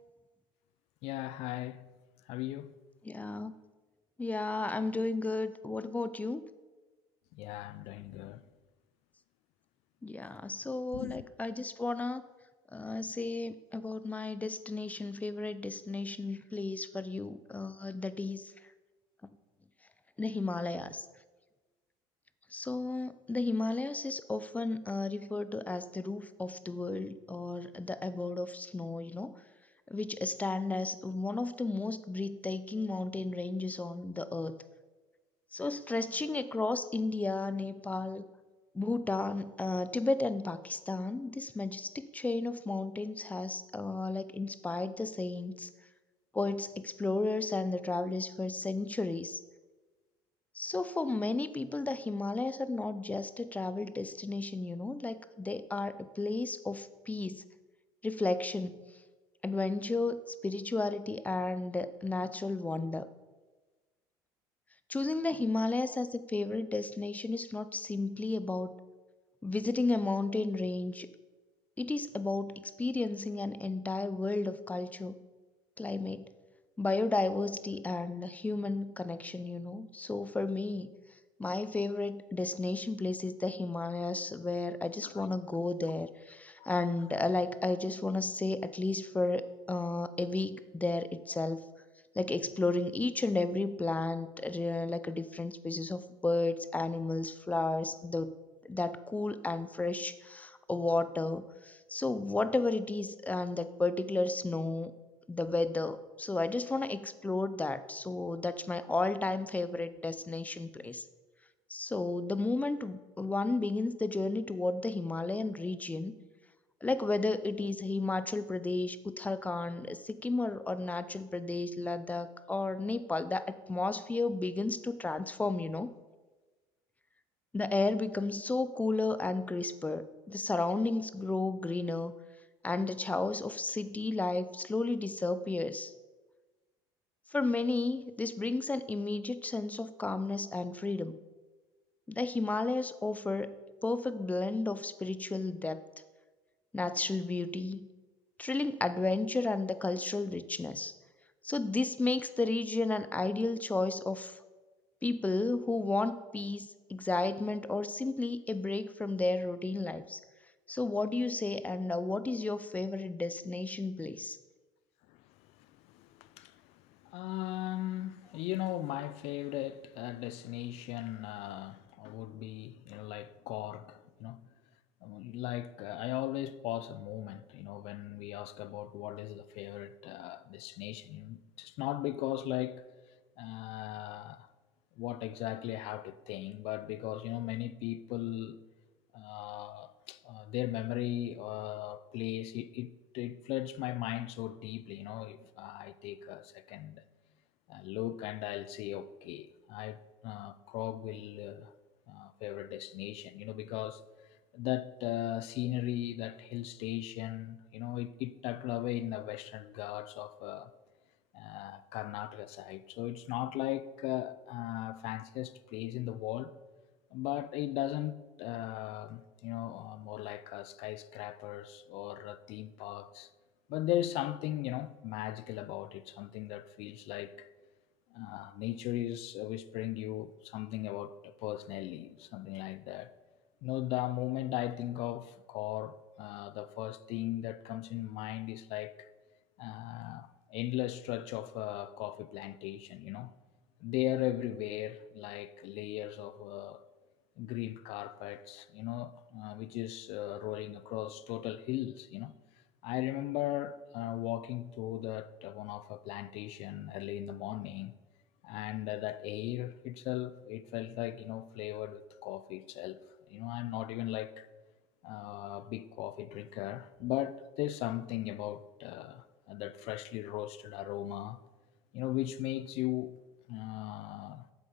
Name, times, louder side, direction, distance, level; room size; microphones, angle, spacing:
voice 1, 1.0-1.9 2.3-2.8 7.3-8.4 10.9-11.2 85.0-85.2 86.6-86.7 165.1-165.2 165.6-174.5 175.0-182.9 183.4-184.5 185.0-188.6 189.1-197.0 197.7-201.7 202.1-204.0 204.5-210.7 211.3-216.5 217.1-223.3 223.7-227.5 228.1-233.1 233.6-239.1 239.6-243.3 243.8-246.8 247.4-252.3 252.8-257.9 258.4-263.0 263.3-264.5 265.0-271.4 271.9-273.2 273.5-274.4, left 14 dB, 70° left, 0.5 m, -38 dB
voice 2, 3.0-3.5 4.2-6.4 10.0-12.2 12.7-18.5 20.2-21.1 22.5-29.3 29.9-34.6 35.5-38.2 38.7-45.7 46.3-49.4 50.5-57.4 58.0-58.8 59.4-63.1 64.9-68.7 69.4-71.1 71.8-75.1 75.8-76.3 76.8-80.9 81.4-91.7 92.2-98.3 98.6-104.9 105.3-111.0 111.7-116.1 116.8-125.9 127.5-132.1 132.6-135.9 137.3-141.2 142.1-145.8 146.7-147.9 148.4-150.9 151.4-154.4 155.0-160.2 160.7-164.4, left 3 dB, 15° left, 0.5 m, -33 dB
8.0 x 7.4 x 5.0 m
supercardioid pair, 95°, 11 cm